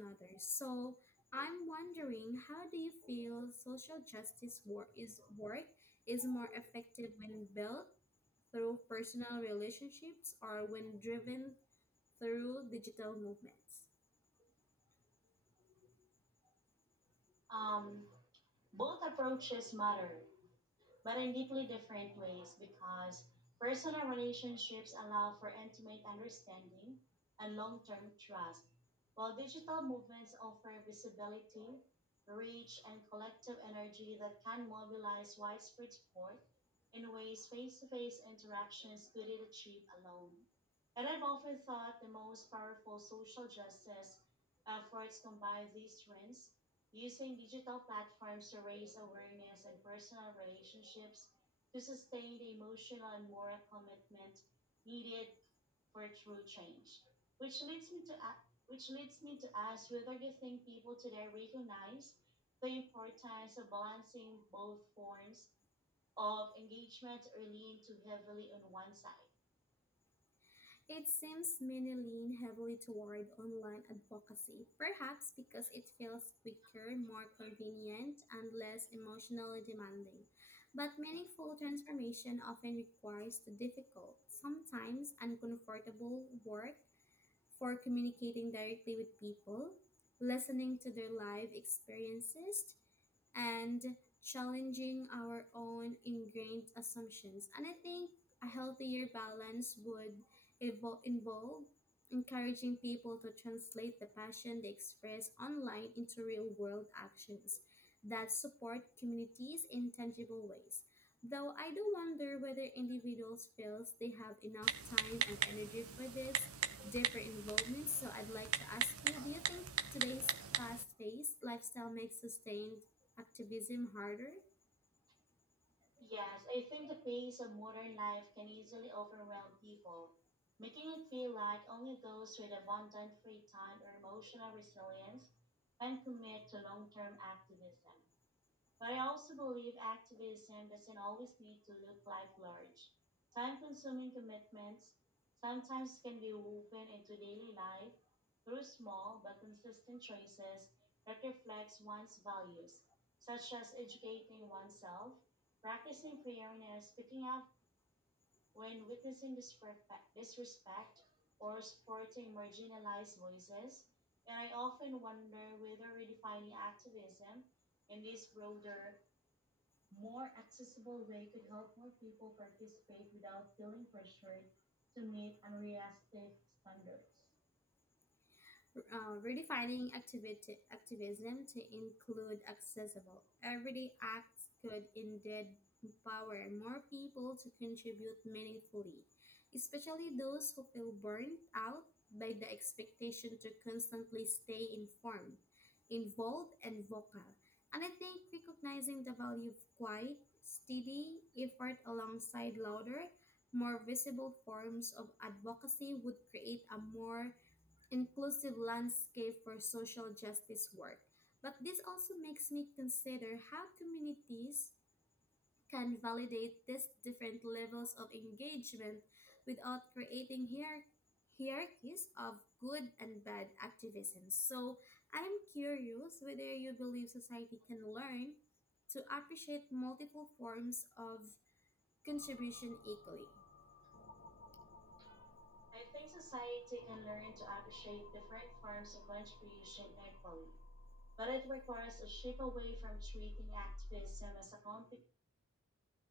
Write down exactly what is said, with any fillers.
others. So I'm wondering, how do you feel social justice work is work is more effective when built through personal relationships or when driven through digital movements? Um, Both approaches matter, but in deeply different ways because personal relationships allow for intimate understanding and long term trust, while digital movements offer visibility, reach, and collective energy that can mobilize widespread support in ways face to face interactions couldn't achieve alone. And I've often thought the most powerful social justice efforts combine these trends, using digital platforms to raise awareness and personal relationships to sustain the emotional and moral commitment needed for true change. Which leads me to a- which leads me to ask whether you think people today recognize the importance of balancing both forms of engagement or lean too heavily on one side. It seems many lean heavily toward online advocacy, perhaps because it feels quicker, more convenient, and less emotionally demanding. But meaningful transformation often requires the difficult, sometimes uncomfortable work for communicating directly with people, listening to their life experiences, and challenging our own ingrained assumptions. And I think a healthier balance would evo- involve encouraging people to translate the passion they express online into real world actions that support communities in tangible ways. Though I do wonder whether individuals feel they have enough time and energy for this deeper involvement. So I'd like to ask you, do you think today's fast paced lifestyle makes sustained activism harder? Yes, I think the pace of modern life can easily overwhelm people, making it feel like only those with abundant free time or emotional resilience can commit to long term activism. But I also believe activism doesn't always need to look like large, time consuming commitments. Sometimes can be woven into daily life through small but consistent choices that reflects one's values, such as educating oneself, practicing fairness, speaking up when witnessing disrespect, disrespect or supporting marginalized voices. And I often wonder whether redefining activism in this broader, more accessible way could help more people participate without feeling pressured to meet unrealistic standards. Uh, redefining activity, activism to include accessible, everyday acts could indeed empower more people to contribute meaningfully, especially those who feel burnt out by the expectation to constantly stay informed, involved, and vocal. And I think recognizing the value of quiet, steady effort alongside louder, more visible forms of advocacy would create a more inclusive landscape for social justice work. But this also makes me consider how communities can validate these different levels of engagement without creating hier- hierarchies of good and bad activism. So I'm curious whether you believe society can learn to appreciate multiple forms of contribution equally. I think society can learn to appreciate different forms of contribution equally, but it requires a shift away from treating activism as a comp-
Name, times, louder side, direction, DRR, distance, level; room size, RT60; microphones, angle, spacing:
voice 1, 0.0-7.9 8.5-11.6 12.2-13.8 70.4-75.2 75.5-84.1 84.4-86.7 87.6-89.7 90.2-92.6 93.3-98.1 98.4-101.7 102.1-120.3 120.6-122.8 123.2-124.4 178.3-184.3 184.6-191.8 192.1-200.2 200.4-207.5 207.9-214.7 215.7-220.8 221.3-228.4 228.9-231.4 232.0-233.3, left 1 dB, 10° left, 8 dB, 1.1 m, -46 dB
voice 2, 17.5-18.2 18.7-20.5 20.8-27.0 27.4-28.7 29.2-31.8 32.3-36.4 36.9-40.4 40.9-44.2 44.6-46.5 46.9-51.3 51.7-54.3 54.8-55.3 55.9-57.0 57.4-58.4 58.7-62.1 62.6-65.5 66.2-69.3 77.4-77.5 98.5-98.6 99.0-99.1 116.8-116.9 126.0-130.1 130.6-135.3 135.8-138.0 138.8-142.9 143.3-144.9 145.4-147.9 148.5-150.7 151.1-152.8 153.2-155.2 155.6-157.5 158.5-161.1 161.4-163.8 164.3-167.5 167.9-169.0 169.9-174.5 174.9-176.3 176.6-177.2 235.0-235.2 235.7-240.6 241.2-245.0, right 1 dB, 20° right, 2 dB, 3.2 m, -48 dB
Typing, 114.6-120.8, right 8 dB, 90° right, 1.4 m, -40 dB
sound 1, 232.1-244.3, left 2 dB, 45° left, 1.6 m, -53 dB
15.5 x 9.5 x 4.7 m, 0.33 s
head